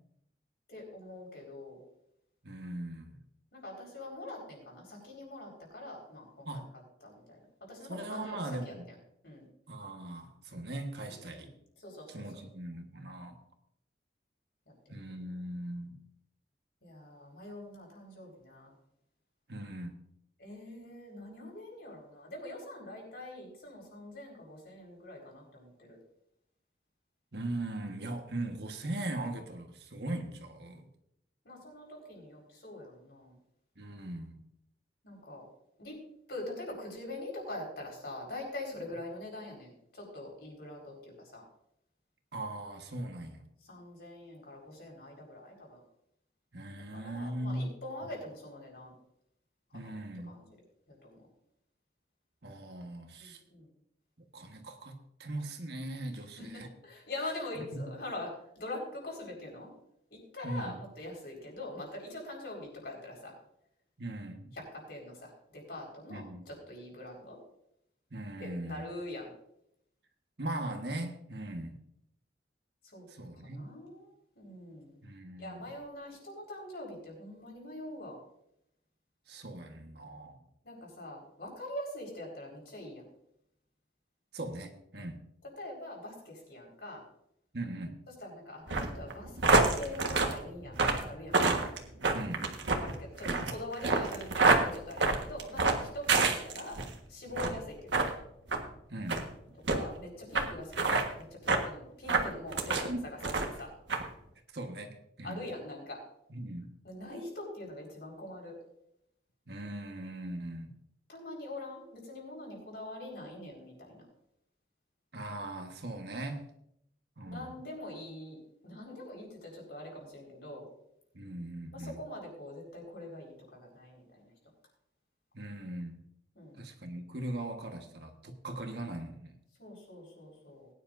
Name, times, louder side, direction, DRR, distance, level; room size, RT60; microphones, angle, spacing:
voice 1, 0.7-1.8 3.5-6.6 7.0-8.4 8.6-8.7 9.2-9.4 11.1-11.5 11.8-12.2 14.7-15.0 16.8-18.7 20.4-26.0 31.4-33.3 35.0-35.4 35.8-36.0 36.3-41.4 43.7-45.8 46.7-48.9 49.7-50.4 50.9-51.2 53.2-53.7 56.4-59.7 60.1-63.3 64.6-67.4 68.4-69.3 72.9-73.1 73.5-75.0 75.4-78.2 80.6-83.0 85.6-87.0 88.2-91.4 92.8-96.8 97.1-98.1 99.7-103.7 105.2-106.0 106.8-108.6 111.1-114.0 117.2-120.7 121.7-124.3 126.3-126.6 129.6-130.7, left 1 dB, 60° left, -1 dB, 4.9 m, -44 dB
voice 2, 2.4-3.2 6.4-6.7 7.9-8.9 9.7-11.5 12.1-13.4 14.9-16.0 19.5-20.0 27.3-30.9 33.8-34.4 42.3-43.4 46.5-47.7 49.7-50.3 52.4-53.4 54.3-56.7 57.5-57.8 60.4-60.8 64.0-64.5 66.1-66.5 68.1-68.9 70.4-71.8 73.1-73.7 75.0-75.7 79.3-80.4 84.3-85.2 87.5-88.0 92.1-92.5 97.4-97.6 98.9-99.3 102.9-103.0 104.5-105.4 106.3-106.7 109.5-110.7 115.1-116.5 117.2-117.6 121.1-122.0 125.3-126.0 126.6-129.4, right 1 dB, 60° right, 4 dB, 1.4 m, -39 dB
sound 1, 88.7-96.9 97.3-97.6 97.9-98.1 98.5-98.6 99.1-99.2 99.7-99.8 100.3-100.5 100.7-101.0 101.5-101.6 102.1-102.9 103.2-103.6 103.9-104.0, right 3 dB, 75° right, 1.5 m, -27 dB
20.5 x 10.0 x 2.6 m, 0.76 s
head